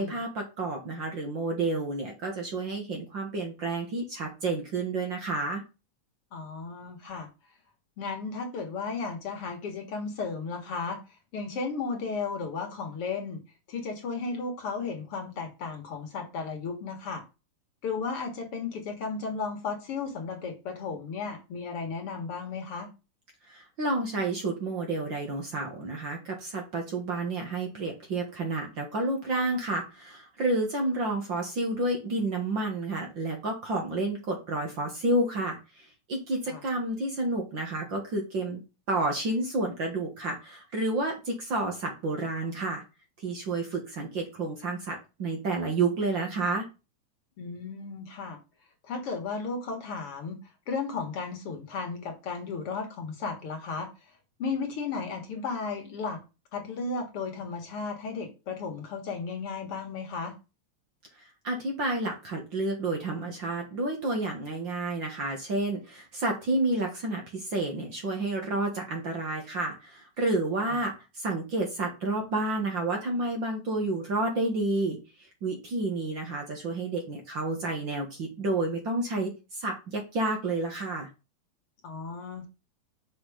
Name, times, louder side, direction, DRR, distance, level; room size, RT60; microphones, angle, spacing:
voice 1, 0.0-5.6 23.5-38.6 38.9-42.8 43.2-46.7 61.2-81.1, right 2 dB, 45° right, 2 dB, 1.9 m, -30 dB
voice 2, 6.3-7.3 8.0-11.0 11.3-13.4 13.7-17.2 17.8-22.9 36.5-36.6 47.4-48.4 48.8-50.4 50.7-53.9 54.4-56.2 56.5-60.3 70.7-70.8 81.8-82.5, left 4 dB, 55° left, 4 dB, 2.2 m, -34 dB
5.9 x 5.9 x 4.9 m, 0.28 s
omnidirectional pair, 3.3 m